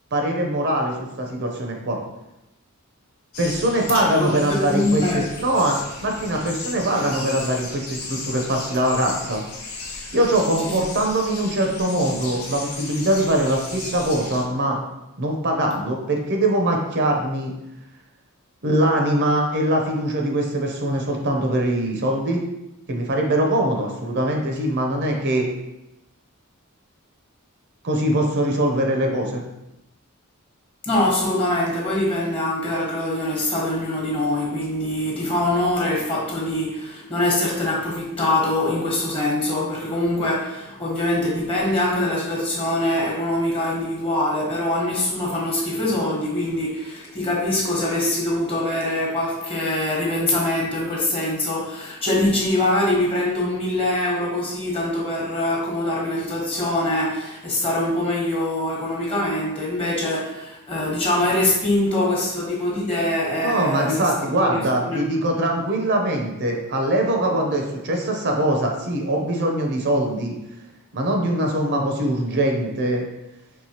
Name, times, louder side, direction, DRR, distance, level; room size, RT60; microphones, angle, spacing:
voice 1, 0.1-2.0 3.4-9.4 10.1-14.8 15.2-17.5 18.6-22.4 22.9-25.5 27.8-29.4 63.4-70.4 70.9-73.0, right 1 dB, 55° right, 2 dB, 0.7 m, -22 dB
sound 1, 3.3-14.4, left 3 dB, 80° left, 0.8 m, -35 dB
voice 2, 3.9-4.4 4.7-5.3 7.0-7.1 10.6-10.8 30.8-64.1 64.3-64.6 64.8-65.3, left 1 dB, 25° left, -3 dB, 1.2 m, -23 dB
4.7 x 3.3 x 2.8 m, 0.91 s
head